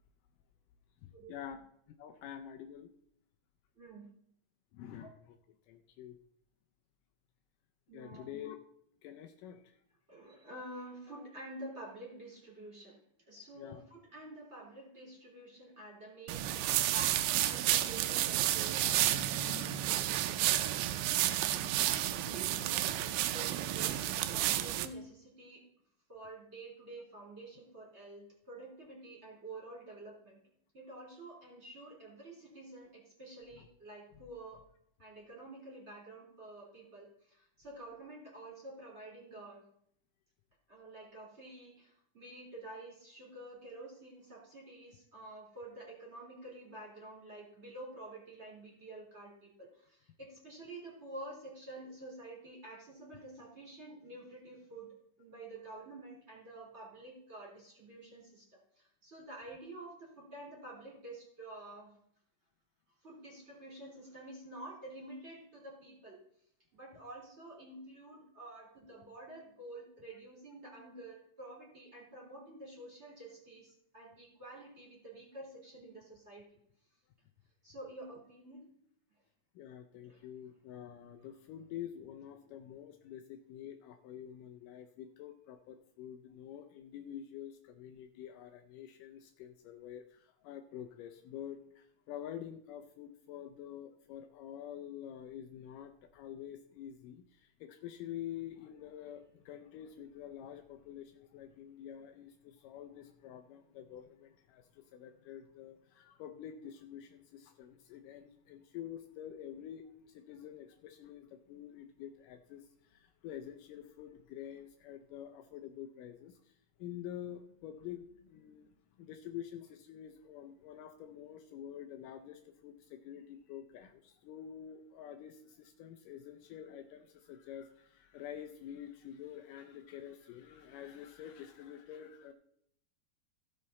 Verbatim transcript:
Yeah, now I am audible. Mm. Yeah, okay, thank you. Yeah, Yeah. today, can I start? Uh, food and the public distribution. So, Yeah, food and the public distribution are the main necessity for day-to-day foundation for health, productivity, and overall development. It also ensure every citizen, especially like poor and economically background per people. So, government also providing uh, uh, like uh, free wheat, rice, sugar, kerosene subsidies uh, for the economically background like below poverty line B P L card people, especially the poor section society accessible the sufficient nutritive food by the government and the public uh, distribution system. So the idea of the food and the public dist- uh, food distribution system is not limited to the people but also include uh, to the broader goal reducing the hunger poverty and promoting the social justice and equality with the weaker section in the society. So your opinion? yeah, thank you. Uh, the food is one of the most basic need of a human life. Without proper food, no individuals, community, or a nations can survive or progress. But providing a food for the for all uh, is not always easy, especially in the countries with the large populations like India. Is to solve this problem, the government has to selected the public distribution systems. It en- ensures that every citizen, especially the poor, it gets access to essential food grains at the affordable prices. In the public mm, distribution system is um, one of the most world largest food security programs. Through uh, these systems, essential items such as rice, wheat, sugar, and kerosene, as you said, distributed. Uh,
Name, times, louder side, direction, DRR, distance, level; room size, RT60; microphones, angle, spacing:
voice 1, 1.0-1.6 2.0-2.9 4.7-5.4 5.7-6.2 7.9-8.6 9.0-9.8 11.1-11.3 13.6-13.8 18.8-19.9 79.6-116.5 116.8-118.7 119.0-132.3, left 10 dB, 80° left, 6 dB, 2.1 m, -47 dB
voice 2, 3.8-4.1 5.0-5.1 7.9-8.2 10.1-13.0 13.3-21.0 21.8-25.6 26.1-30.4 30.7-34.6 35.0-39.6 40.7-58.5 58.8-61.9 63.0-66.2 66.7-76.5 77.6-78.7 80.0-80.2 81.0-81.7 82.3-82.4, right 2 dB, 20° right, -3 dB, 3.8 m, -49 dB
sound 1, 16.3-24.9, right 13 dB, 85° right, 2.4 m, -31 dB
16.5 x 5.8 x 4.2 m, 0.69 s
omnidirectional pair, 4.0 m